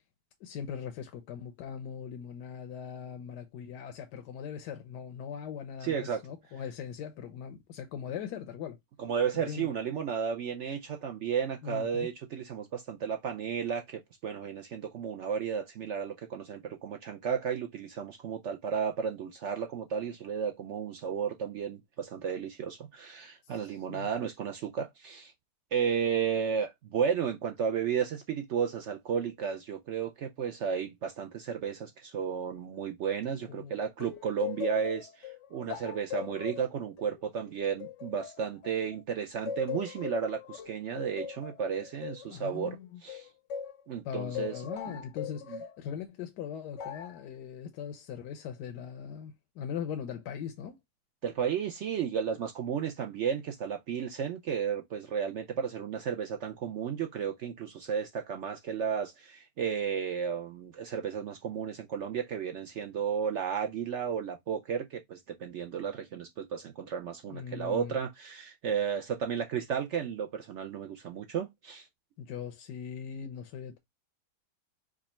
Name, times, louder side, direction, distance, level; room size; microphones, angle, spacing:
voice 1, 0.4-8.8 9.3-9.7 11.6-12.1 23.5-24.1 33.4-33.8 42.3-43.0 44.0-50.7 67.3-68.0 72.2-73.8, left 8 dB, 90° left, 1.3 m, -40 dB
voice 2, 5.8-6.2 9.0-25.3 25.7-43.3 43.9-45.0 45.5-45.6 51.2-71.9, right 7 dB, 70° right, 0.7 m, -33 dB
sound 1, 34.0-39.0 39.5-43.8 44.3-45.8 46.8-47.2, left 9 dB, 65° left, 0.7 m, -40 dB
5.0 x 2.4 x 4.2 m
omnidirectional pair, 1.8 m